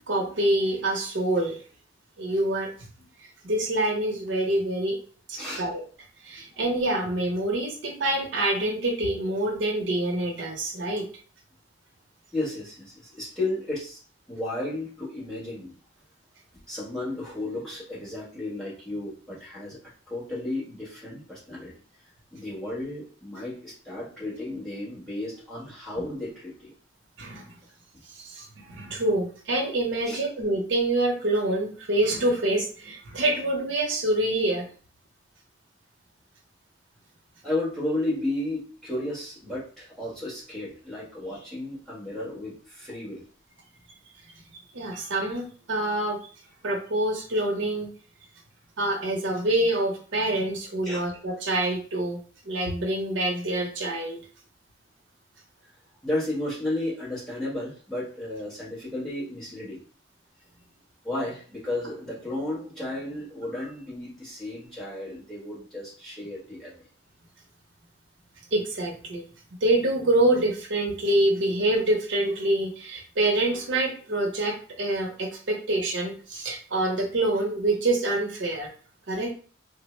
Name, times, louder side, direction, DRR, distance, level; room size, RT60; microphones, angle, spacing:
voice 1, 0.1-1.6 2.2-2.7 3.4-5.0 5.3-5.8 6.2-11.1 27.2-27.5 28.1-34.6 44.7-46.2 46.6-47.9 48.8-54.2 68.5-69.2 69.6-78.7 79.1-79.3, right 1 dB, 70° right, 1 dB, 0.7 m, -26 dB
voice 2, 12.3-14.0 14.3-15.7 16.7-19.8 20.1-21.7 22.3-26.7 30.1-30.2 37.4-43.2 50.8-51.0 56.0-59.8 60.6-60.7 61.0-66.9, left 1 dB, ahead, -6 dB, 1.1 m, -33 dB
3.4 x 2.0 x 3.1 m, 0.41 s
head